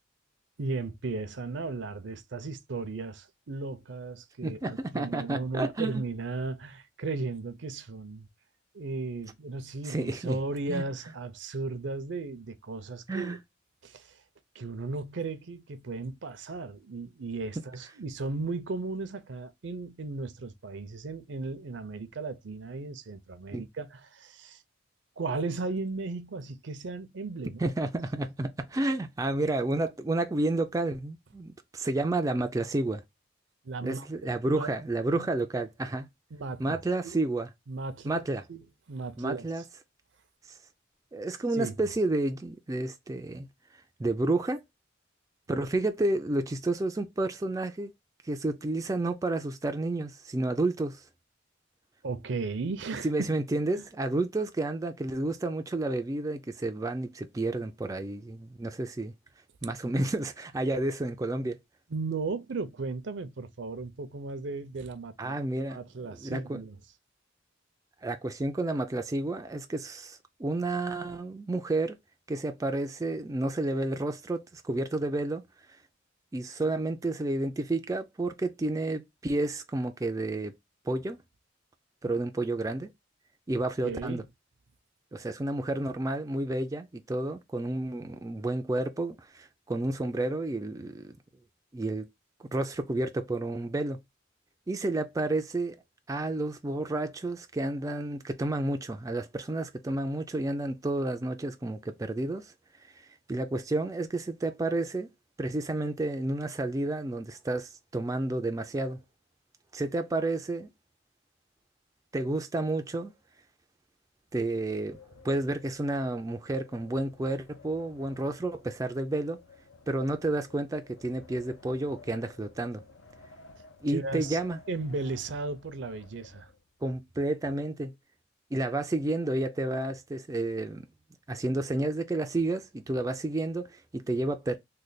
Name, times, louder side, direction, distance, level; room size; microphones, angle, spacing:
voice 1, 0.6-8.3 8.7-13.4 13.8-14.2 14.5-24.6 25.2-27.7 33.6-34.7 35.1-35.3 36.3-37.2 37.7-38.2 38.5-38.6 38.9-39.6 41.5-41.7 52.0-53.1 53.7-53.9 61.9-65.4 65.7-66.8 83.8-84.3 123.9-124.4 124.7-126.5, right 3 dB, 65° right, 0.5 m, -36 dB
voice 2, 4.4-6.0 9.8-10.4 10.7-10.8 13.1-13.4 23.5-23.6 27.6-33.0 33.8-36.1 36.6-37.5 38.0-38.4 39.2-39.6 40.5-40.6 41.1-43.5 44.0-44.6 45.5-47.9 48.2-51.1 53.0-59.1 59.6-61.6 65.2-66.6 68.0-72.0 72.3-75.4 76.3-80.6 80.9-81.2 82.0-82.9 83.5-84.2 85.1-91.2 91.7-92.1 92.5-94.0 94.7-95.8 96.1-102.5 102.9-105.1 105.4-109.0 109.7-110.7 112.1-113.1 114.3-115.0 115.2-119.4 119.9-122.8 123.8-124.6 126.8-127.9 128.5-130.9 131.3-134.6, right 2 dB, 15° right, 0.3 m, -30 dB
Wind, 114.3-126.9, left 3 dB, 75° left, 0.6 m, -55 dB
3.2 x 2.2 x 3.9 m
head